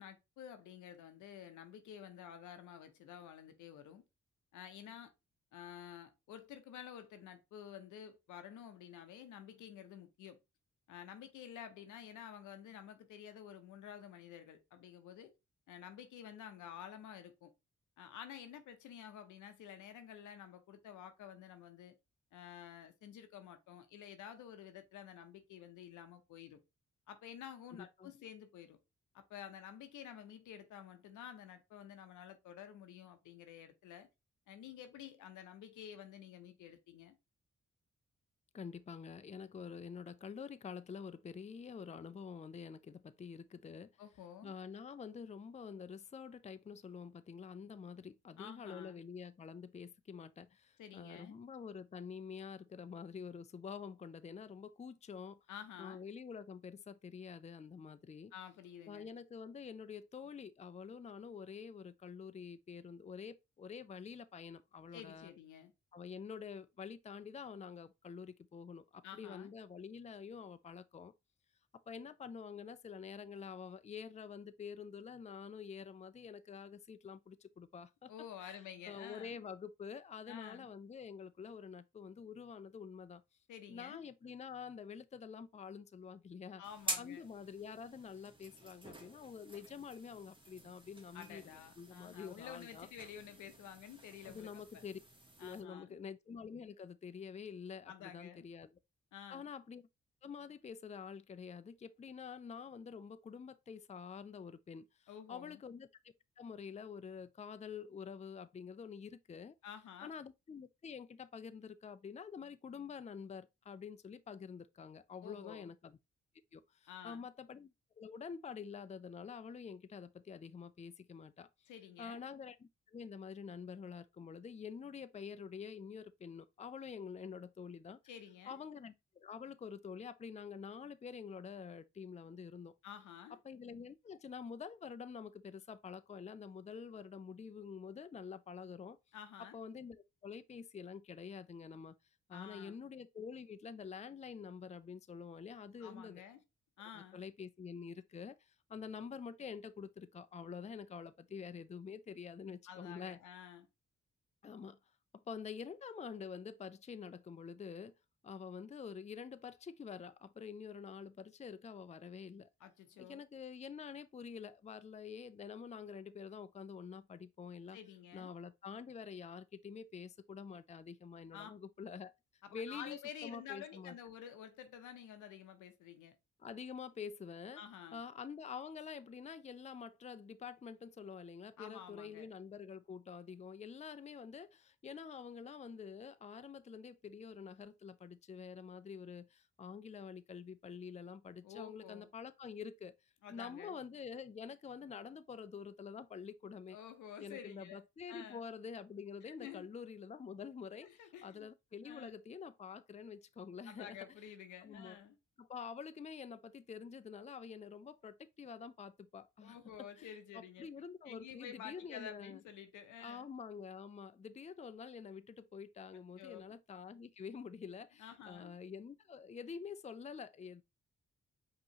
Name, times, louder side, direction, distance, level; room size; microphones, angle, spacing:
voice 1, 0.0-4.0 4.5-5.1 5.5-10.4 10.9-15.3 15.7-17.5 18.0-21.9 22.3-26.6 27.1-28.8 29.1-34.1 34.5-37.1 44.0-44.5 48.4-49.0 50.8-51.4 55.5-56.0 58.3-59.1 64.9-65.7 69.0-69.5 78.1-79.4 80.3-80.7 83.5-84.0 86.6-87.2 91.1-94.8 95.4-96.0 97.9-98.5 99.1-99.5 105.1-105.6 109.6-110.1 115.2-115.7 116.9-117.3 121.7-122.2 128.0-128.6 132.8-133.4 139.1-139.6 142.3-142.8 145.8-146.4 146.8-147.2 152.7-153.7 162.6-163.2 167.7-168.3 171.3-171.5 172.4-176.2 177.6-178.0 181.6-182.4 191.4-192.1 193.2-193.8 196.7-197.8 198.1-198.4 199.2-199.6 200.8-201.5 201.9-202.1 203.7-205.2 209.4-210.7 211.1-213.3 215.9-216.4 218.0-218.5, left 9 dB, 90° left, 0.7 m, -51 dB
voice 2, 27.8-28.1 38.5-43.9 44.4-55.4 55.8-58.3 58.9-65.3 65.9-71.1 71.9-78.1 78.4-83.2 83.7-86.6 87.0-92.9 94.2-95.0 95.4-98.7 99.3-99.9 100.2-105.9 106.4-109.6 110.0-116.0 116.5-117.7 118.0-121.5 122.0-128.0 128.5-132.7 133.4-139.0 139.4-141.9 142.3-146.2 146.9-153.2 154.4-154.8 155.3-158.0 158.2-162.5 163.0-167.8 168.1-172.1 172.5-173.9 176.4-177.6 177.9-193.0 193.3-196.8 197.2-204.0 204.6-205.0 205.4-212.4 213.0-220.6, left 6 dB, 25° left, 0.4 m, -48 dB
sound 1, 86.6-95.6, right 1 dB, 15° right, 1.3 m, -48 dB
5.2 x 3.0 x 2.9 m
supercardioid pair, 45°, 29 cm